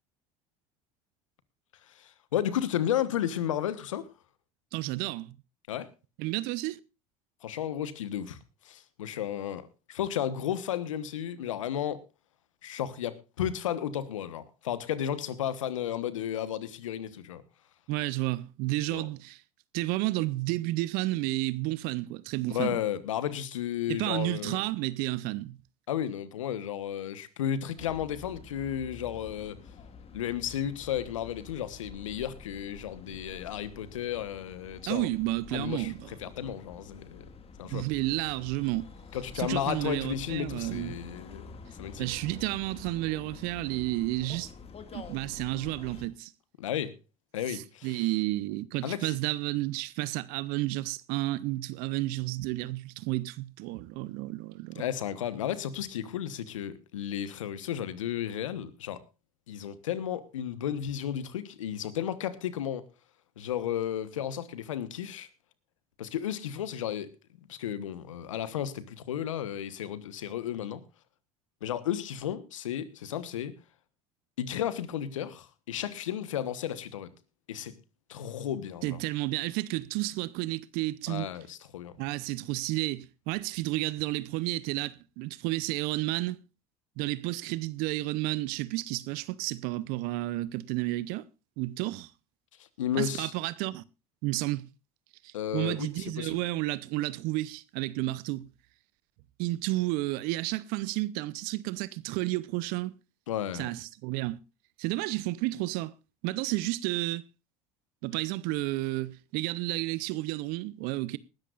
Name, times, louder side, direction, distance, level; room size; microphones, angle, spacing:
voice 1, 1.9-4.1 5.7-5.9 7.4-8.4 8.6-12.0 12.6-17.4 18.9-19.1 22.5-24.6 25.9-29.6 30.1-35.1 35.5-37.3 37.6-37.9 39.1-42.1 46.6-46.9 47.3-48.1 48.8-49.2 54.8-59.0 59.5-62.9 63.4-65.3 66.0-67.1 67.5-70.8 71.6-73.5 74.4-77.1 77.5-77.7 78.1-79.0 81.1-81.9 92.8-93.3 95.3-96.4 103.3-103.7, left 10 dB, 85° left, 1.2 m, -33 dB
voice 2, 4.7-5.4 6.2-6.8 17.9-19.4 19.7-22.8 23.9-25.6 34.9-36.1 37.6-38.9 39.4-41.0 42.0-44.5 44.9-46.3 47.5-54.8 78.8-81.3 82.0-86.4 87.0-91.3 91.6-92.1 92.9-93.8 94.2-94.7 95.2-98.5 99.4-103.0 103.5-104.4 104.8-105.9 106.2-107.2 108.0-111.2, right 18 dB, 70° right, 0.8 m, -31 dB
sound 1, 27.8-46.1, left 5 dB, 40° left, 2.1 m, -48 dB
19.5 x 13.0 x 2.5 m
hypercardioid pair, 65°, 16 cm